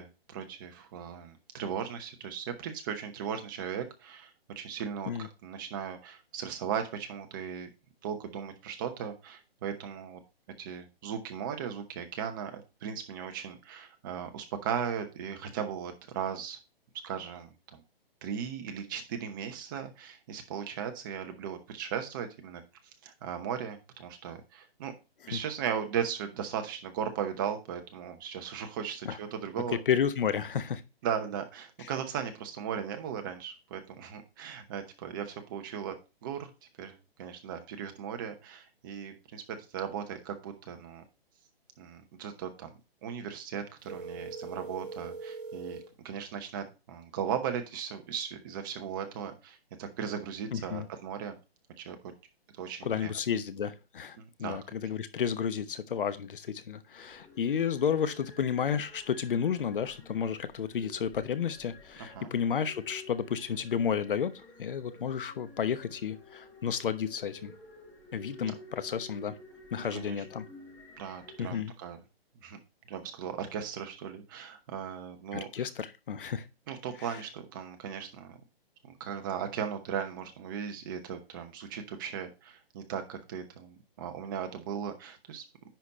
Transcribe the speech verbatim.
против а, тревожности. То есть я, в принципе, очень тревожный человек. Очень сильно вот М, как-то начинаю стрессовать почему-то и долго думать про что-то. Поэтому вот эти звуки моря, звуки океана, в принципе, меня очень а, успокаивают. И хотя бы вот раз, скажем, там, три или четыре месяца, если получается, я люблю вот путешествовать именно а, море, потому что, ну, если хм. честно, я вот в детстве достаточно гор повидал, поэтому сейчас уже хочется чего-то Окей, другого. период моря. Да-да-да. Ну, в Казахстане просто моря не было раньше, поэтому, э, типа, я все получил от гор. Теперь, конечно, да, период моря. И, в принципе, это работает как будто, ну, м, вот это вот там университет, который у меня есть, там работа. И, конечно, начинает м, голова болеть из всё- из- из-за всего этого. И так перезагрузиться Мгм. от моря. Очень, оч- это очень Куда-нибудь полезно. съездить, да? М, Да, Да, как ты конечно. говоришь, перезагрузиться, это важно, действительно. И здорово, что ты понимаешь, что тебе нужно, да, что ты можешь как-то вот видеть свои потребности и Ага. понимаешь, вот что, допустим, тебе море дает, и вот можешь э, поехать и насладиться этим Да, видом, процессом, да, нахождения конечно. там. Да, это прям Мгм. такая, я бы сказал, оркестра, что ли. А, Ну, Оркестр. А, ну, в том плане, что там, конечно, когда океан вот реально можно увидеть, и это вот прям звучит вообще не так, как ты там. А у меня это было. То есть, м,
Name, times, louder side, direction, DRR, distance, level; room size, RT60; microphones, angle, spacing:
voice 1, 0.0-7.7 8.0-10.2 10.6-16.6 17.0-17.8 18.2-22.6 23.0-24.9 25.3-29.8 31.0-35.9 36.2-36.5 36.8-41.0 41.8-42.7 43.0-51.4 51.8-52.0 52.6-53.1 54.2-54.8 62.0-62.3 68.4-68.6 69.9-70.3 71.0-72.0 72.4-72.6 72.9-75.7 76.7-78.4 78.8-85.4, right 8 dB, 20° right, 6 dB, 0.9 m, -37 dB
voice 2, 29.9-30.8 50.5-50.9 52.8-67.5 68.1-69.4 69.7-70.5 71.4-71.7 75.3-76.5 77.1-77.2, left 7 dB, 60° left, 13 dB, 1.0 m, -32 dB
sound 1, 43.8-45.9, right 4 dB, 40° right, 1.9 m, -41 dB
sound 2, 57.0-71.4, left 2 dB, 5° left, 1.0 m, -52 dB
10.5 x 4.2 x 4.2 m, 0.28 s
hypercardioid pair, 160°, 31 cm